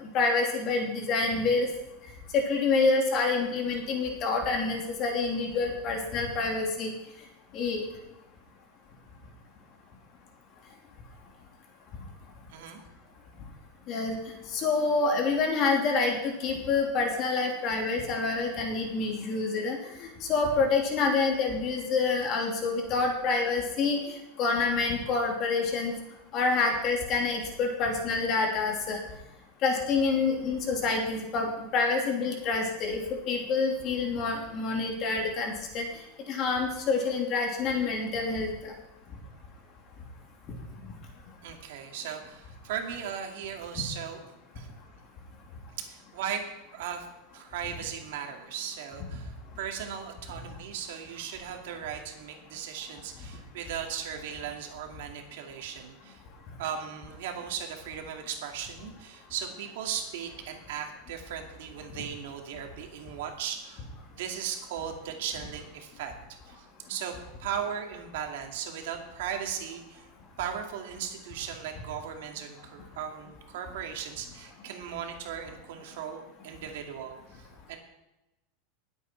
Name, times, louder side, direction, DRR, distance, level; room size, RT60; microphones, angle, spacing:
voice 1, 0.0-1.7 2.3-6.9 7.5-7.8 13.9-14.1 14.5-19.8 20.3-24.0 24.4-25.9 26.3-29.0 29.6-31.5 31.7-35.8 36.3-38.7, left 4 dB, 35° left, 1 dB, 3.0 m, -27 dB
voice 2, 41.4-44.2 44.5-44.7 45.8-46.4 46.7-47.1 47.3-56.2 56.6-66.1 66.5-67.1 67.4-70.1 70.4-77.8, right 8 dB, 70° right, 3 dB, 2.5 m, -37 dB
20.0 x 8.4 x 4.6 m, 0.96 s
supercardioid pair, 165°, 0 cm